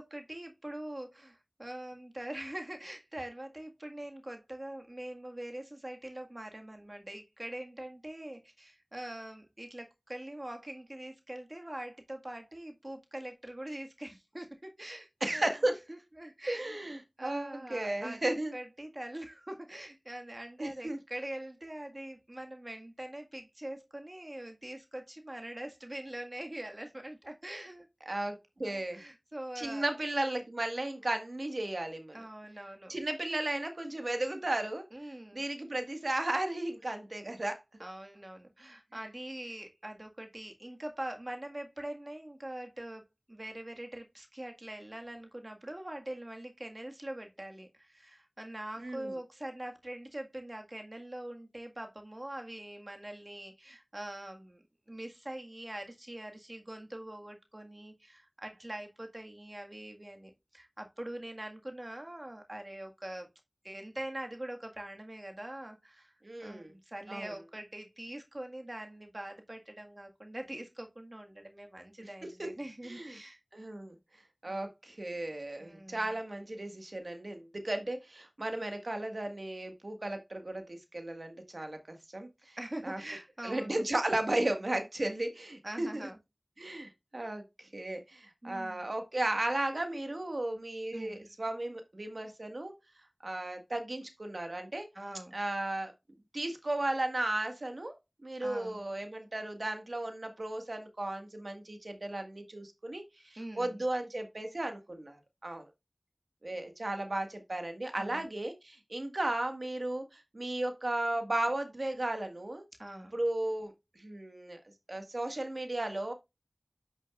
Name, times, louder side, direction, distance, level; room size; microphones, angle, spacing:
voice 1, 0.0-15.5 15.9-16.7 17.2-27.9 28.6-29.9 32.1-33.0 34.9-35.4 37.8-63.3 63.6-66.1 66.4-73.4 74.5-74.6 75.6-76.2 82.6-83.8 85.6-86.2 88.4-88.9 90.9-91.3 94.9-95.4 98.4-98.8 103.4-103.8 108.0-108.3 112.8-113.1, right 1 dB, 45° right, 1.8 m, -43 dB
voice 2, 15.2-15.8 16.5-18.5 20.6-21.0 28.0-29.0 29.5-32.2 32.9-34.8 35.3-37.6 48.8-49.2 66.2-66.7 67.1-67.3 72.4-72.5 72.8-73.2 73.5-73.9 74.4-82.6 82.8-83.0 83.4-86.0 86.6-92.7 93.2-94.8 95.3-95.9 96.3-97.9 98.2-105.2 105.4-105.6 106.4-112.6 113.1-114.6 114.9-116.1, right 1 dB, 80° right, 1.7 m, -35 dB
10.5 x 6.3 x 2.5 m
wide cardioid pair, 40°, 0 cm